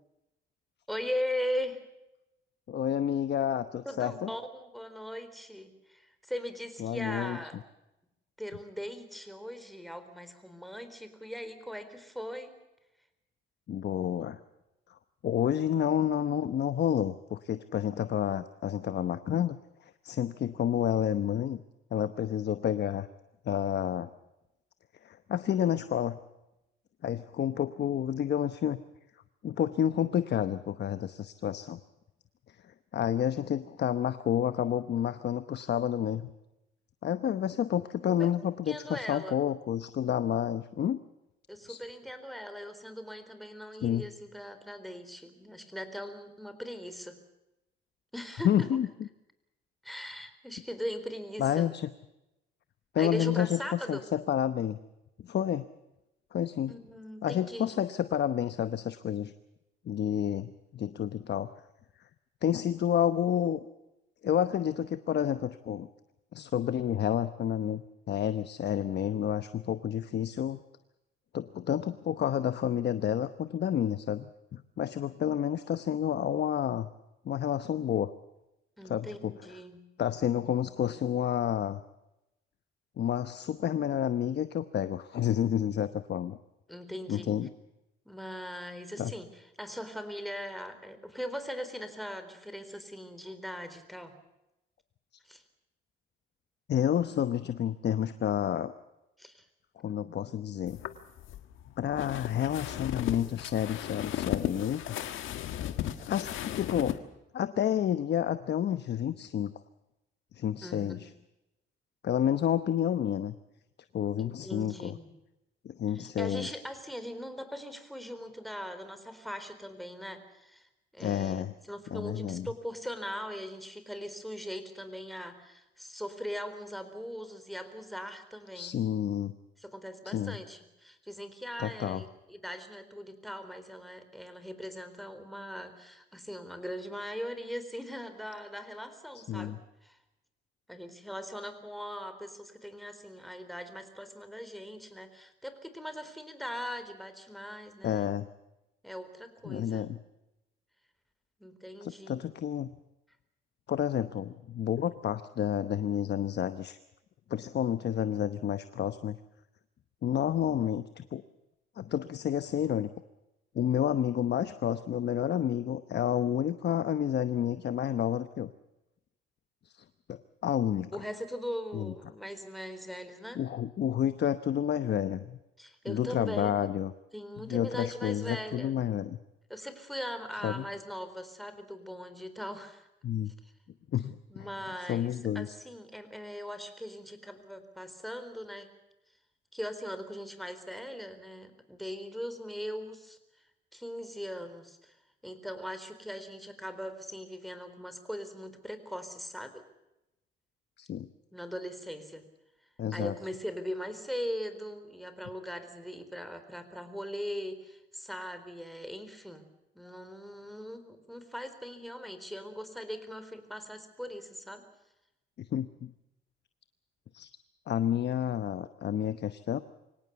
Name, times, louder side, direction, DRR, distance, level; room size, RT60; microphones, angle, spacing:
voice 1, 0.9-1.8 3.9-7.6 8.4-12.6 38.2-38.3 38.7-39.3 41.5-47.2 48.1-48.8 49.8-51.7 53.0-54.0 56.7-57.7 78.8-79.9 86.7-87.3 88.1-94.1 95.2-95.4 99.2-99.5 110.6-111.1 114.2-115.1 115.9-120.7 120.9-128.8 129.6-140.0 140.7-148.1 148.8-149.9 151.4-152.3 170.9-173.4 175.6-176.7 177.1-178.8 179.5-182.9 183.3-183.5 184.3-188.7 189.5-193.2 193.7-195.0 195.2-199.6 201.3-202.2 202.9-209.5 209.7-214.7, equal, ahead, 9 dB, 4.1 m, -40 dB
voice 2, 2.7-4.3 6.8-7.4 13.7-14.4 14.9-15.0 15.2-19.6 20.0-21.6 21.9-23.1 23.4-24.1 25.0-26.2 27.0-28.8 29.4-31.8 32.9-36.3 37.0-41.0 41.7-41.8 43.8-44.0 48.4-48.9 51.4-51.9 52.9-54.8 55.2-55.7 56.3-56.7 57.2-59.3 59.9-61.5 62.4-63.6 64.2-65.9 66.3-70.6 71.3-76.9 77.2-78.1 78.8-79.3 80.0-81.8 83.0-86.4 87.1-87.5 89.0-89.1 96.7-98.7 99.8-100.8 101.8-105.0 106.0-106.9 107.3-109.5 110.4-111.1 112.0-113.4 113.9-115.0 115.6-116.5 121.0-121.5 121.9-122.5 128.5-129.3 130.1-130.4 131.6-132.0 139.3-139.6 147.8-148.3 149.4-150.0 151.8-152.7 153.7-156.8 157.3-159.2 160.0-161.2 161.8-162.9 163.5-168.5 170.1-170.9 171.7-171.9 173.4-175.4 175.9-176.9 177.5-179.2 180.4-180.6 183.0-183.3 183.9-184.5 184.9-185.5 200.8-201.1 202.8-203.1 215.4-215.9 217.1-217.3 217.7-219.6, left 10 dB, 60° left, 12 dB, 1.0 m, -30 dB
Footsteps in snow, 100.7-107.0, left 11 dB, 80° left, 1.6 m, -36 dB
24.5 x 18.0 x 7.0 m, 0.90 s
cardioid pair, 90°, 20 cm